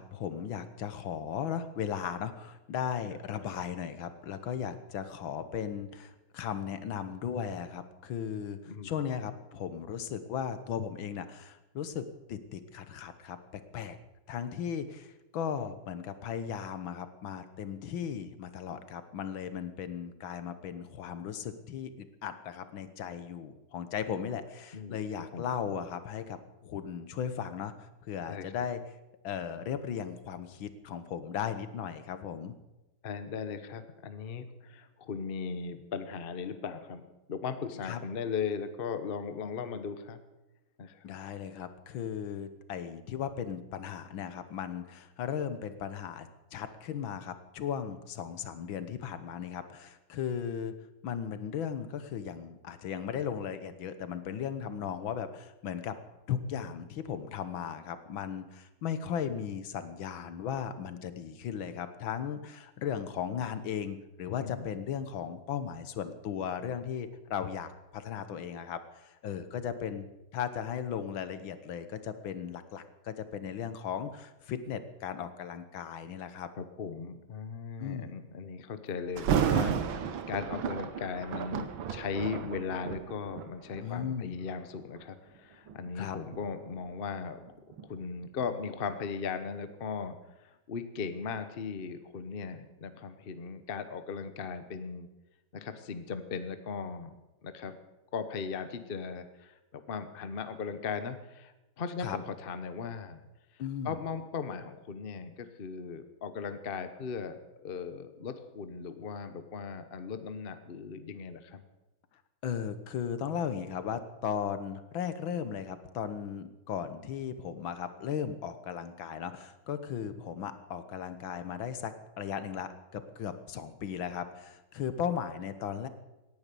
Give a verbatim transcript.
ผมอยากจะขอเนาะเวลาเนาะได้ระบายหน่อยครับแล้วก็อยากจะขอเป็นคำแนะนำด้วยอะครับคืออือฮึช่วงเนี้ยครับผมรู้สึกว่าตัวผมเองเนี่ยรู้สึกติดๆขัดๆครับแปลกๆทั้งที่ก็เหมือนกับพยายามอะครับมาเต็มที่มาตลอดครับมันเลยมันเป็นกลายมาเป็นความรู้สึกที่อึดอัดอะครับในใจอยู่ของใจผมนี่แหละอืมเลยอยากครับเล่าอะครับให้กับคุณช่วยฟังเนาะเผื่อได้จะได้ครับเอ่อเรียบเรียงความคิดของผมได้นิดหน่อยครับผมได้ได้เลยครับอันนี้คุณมีปัญหาอะไรหรือเปล่าครับลองมาปรึกษาครับ ผมได้เลยแล้วก็ลองลองเล่ามาดูครับนะครับได้เลยครับคือไอ้ที่ว่าเป็นปัญหาเนี่ยครับมันเริ่มเป็นปัญหาชัดขึ้นมาครับช่วงสองถึงสามเดือนที่ผ่านมานี่ครับคือมันเป็นเรื่องก็คือยังอาจจะยังไม่ได้ลงรายละเอียดเยอะแต่มันเป็นเรื่องทำนองว่าแบบเหมือนกับทุกอย่างที่ผมทำมาครับมันไม่ค่อยมีสัญญาณว่ามันจะดีขึ้นเลยครับทั้งเรื่องของงานเองหรือว่าจะเป็นเรื่องของเป้าหมายส่วนตัวเรื่องที่เราอยากพัฒนาตัวเองอะครับ เออก็จะเป็นถ้าจะให้ลงรายละเอียดเลยก็จะเป็นหลักๆก็จะเป็นในเรื่องของฟิตเนสการออกกำลังกายนี่แหละครับครับผมอาอืมอันอันนี้เข้าใจเลยว่าการออกกำลังกายมันใช้เวลาแล้วก็มันใช้อืความมพยายามสูงนะครับอันนี้ครับผมก็มองว่าคุณก็มีความพยายามนะแล้วก็อุ๊ยเก่งมากที่คุณเนี่ยนะครับเห็นการออกกำลังกายเป็นนะครับสิ่งจำเป็นแล้วก็นะครับก็พยายามที่จะแบบว่าหันมาออกกำลังกายเนาะเพราะฉะนั้นผมขอครับถามหน่อยว่า อืม เป้าเป้าเป้าหมายของคุณเนี่ยก็คือออกกำลังกายเพื่อเอ่อลดหุ่นหรือว่าแบบว่าอ่าลดน้ำหนักหรือยังไงเหรอครับเออคือต้องเล่าอย่างงี้ครับว่าตอนแรกเริ่มเลยครับตอนก่อนที่ผมอะครับเริ่มออกกำลังกายเนาะก็คือผมอะออกกำลังกายมาได้สักระยะหนึ่งแล้วเกือบๆสองปีแล้วครับคือเป้าหมายในตอนแรก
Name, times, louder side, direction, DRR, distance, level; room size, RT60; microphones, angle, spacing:
voice 1, 0.0-12.0 12.3-14.0 14.3-28.8 29.2-32.5 37.8-38.0 41.0-50.8 51.0-56.0 56.3-70.1 70.3-76.5 77.8-78.1 83.8-84.4 86.0-86.2 102.0-102.2 103.6-104.0 112.4-125.9, left 8 dB, 75° left, 11 dB, 1.8 m, -36 dB
voice 2, 33.0-37.0 37.3-40.2 40.8-41.2 64.4-64.7 76.6-87.6 87.9-95.1 95.5-97.2 97.4-97.8 98.1-103.2 103.8-111.6, left 6 dB, 40° left, 10 dB, 0.8 m, -38 dB
Thunder, 79.2-84.1 84.8-85.0 85.7-88.5 88.8-88.9, right 8 dB, 75° right, 1.8 m, -33 dB
17.5 x 10.5 x 6.8 m, 1.0 s
omnidirectional pair, 2.2 m